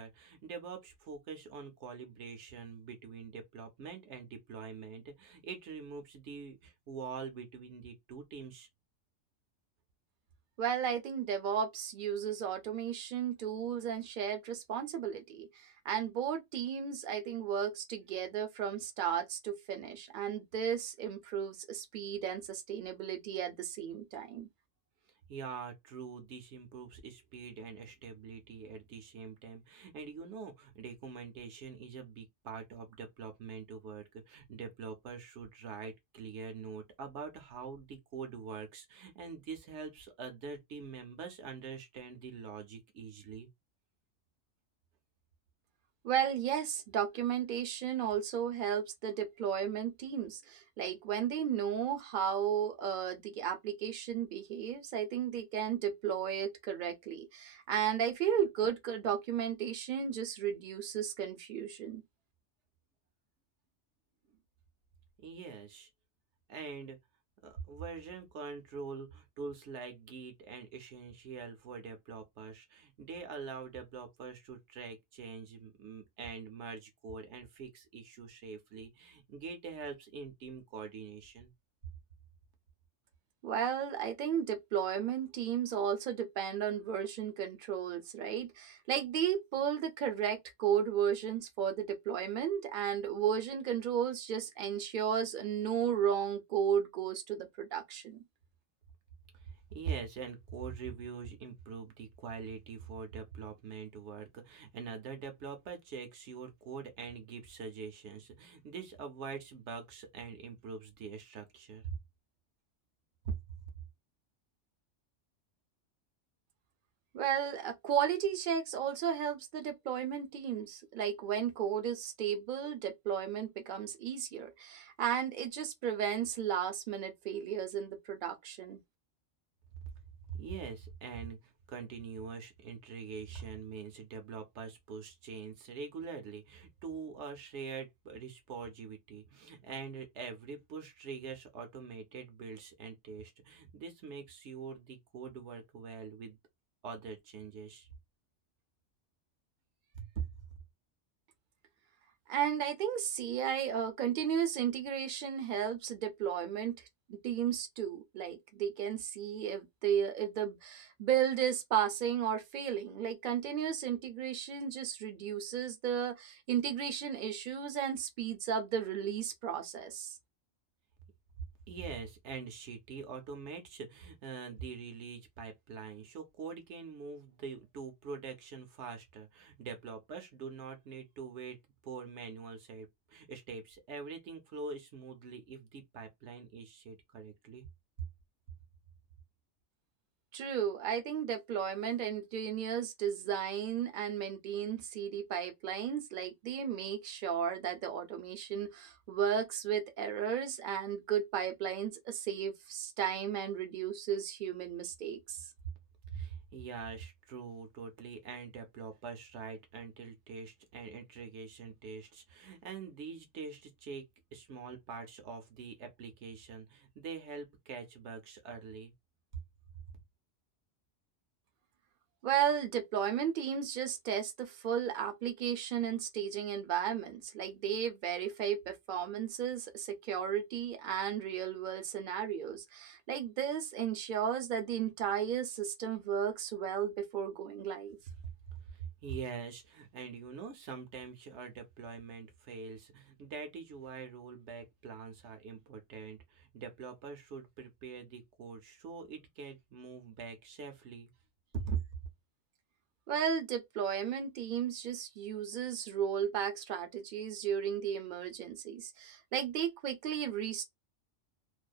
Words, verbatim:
DevOps focus on collaboration between development and deployment. It removes the wall between the two teams. Well, I think DevOps uses automation, tools, and shared responsibility. And both teams, I think, works together from starts to finish. And this improves speed and sustainability at the same time. Yeah, true. This improves speed and stability at the same time. And you know, documentation is a big part of development work. Developers should write clear note about how the code works, and this helps other team members understand the logic easily. Well, yes, documentation also helps the deployment teams. Like when they know how uh, the application behaves, I think they can deploy it correctly. And I feel good co- documentation just reduces confusion. Yes. And uh, version control tools like Git and essential for developers. They allow developers to track change mm, and merge code and fix issues safely. Git helps in team coordination. Well, I think deployment teams also depend on version controls, right? Like they pull the correct code versions for the deployment, and version controls just ensures no wrong code goes to the production. Yes, and code reviews improve the quality for development work. Another developer checks your code and gives suggestions. This avoids bugs and improves the structure. Well, uh, quality checks also helps the deployment teams. Like when code is stable, deployment becomes easier, and it just prevents last minute failures in the production. Yes, and continuous integration means developers push changes regularly to a shared repository, and every push triggers automated builds and tests. This makes sure the code work well with other changes. And I think C I uh, continuous integration helps deployment teams too. Like they can see if the if the build is passing or failing. Like continuous integration just reduces the integration issues and speeds up the release process. Yes, and City automates uh, the release pipeline so code can move the, to production faster. Developers do not need to wait for manual step- steps. Everything flows smoothly if the pipeline is set correctly. True. I think deployment engineers design and maintain C D pipelines. Like they make sure that the automation works with errors, and good pipelines saves time and reduces human mistakes. Yes, true, totally. And developers write until tests and integration tests, and these tests check small parts of the application. They help catch bugs early. Well, deployment teams just test the full application in staging environments. Like they verify performances, security, and real world scenarios. Like this ensures that the entire system works well before going live. Yes, and you know, sometimes our deployment fails. That is why rollback plans are important. Developers should prepare the code so it can move back safely. Well, deployment teams just uses rollback strategies during the emergencies. Like they quickly restart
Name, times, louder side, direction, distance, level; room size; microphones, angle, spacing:
voice 1, 0.0-8.7 25.3-43.5 65.2-65.9 66.5-67.0 67.4-81.5 99.3-112.0 113.2-113.4 130.3-146.4 146.8-147.9 150.0-150.2 171.7-181.6 181.8-187.7 188.0-188.1 206.0-214.0 214.3-218.9 238.5-251.1 251.5-251.8, right 6 dB, 75° right, 1.0 m, -44 dB
voice 2, 10.6-24.5 46.0-62.0 83.4-98.2 117.1-128.8 152.3-156.8 157.1-170.2 190.3-205.5 222.2-238.0 253.1-260.6, right 9 dB, 55° right, 0.7 m, -34 dB
2.6 x 2.0 x 2.3 m
omnidirectional pair, 1.2 m